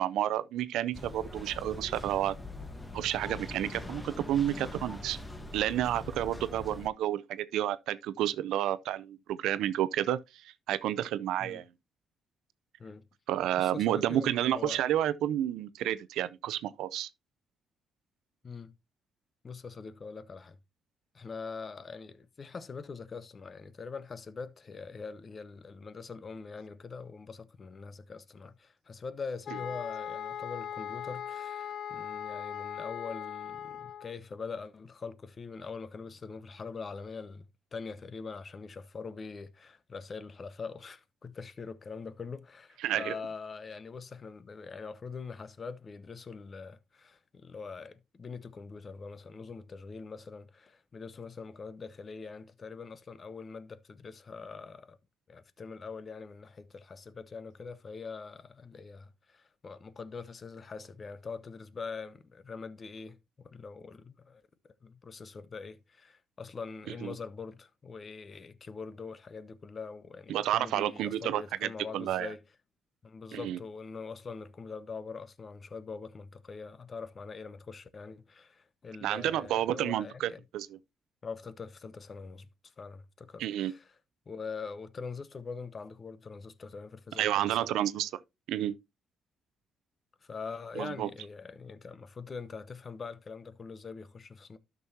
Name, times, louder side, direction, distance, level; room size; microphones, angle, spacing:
voice 1, 0.0-2.3 2.9-5.2 5.5-10.2 10.7-11.7 13.3-17.1 42.8-43.1 67.0-67.1 70.3-72.3 73.3-73.6 79.0-80.8 83.4-83.7 87.2-88.1 88.5-88.7 90.8-91.1, right 12 dB, 85° right, 0.5 m, -30 dB
sound 1, 0.9-6.9, left 2 dB, 15° left, 1.2 m, -42 dB
voice 2, 13.6-14.8 18.4-18.8 19.4-20.6 21.1-55.0 55.3-64.5 64.8-72.4 73.0-80.4 81.2-82.5 82.8-83.9 84.3-87.7 90.2-94.6, left 5 dB, 40° left, 0.8 m, -43 dB
sound 2, 29.4-34.1, left 9 dB, 60° left, 0.5 m, -39 dB
12.5 x 6.1 x 2.8 m
cardioid pair, 90°, 0 cm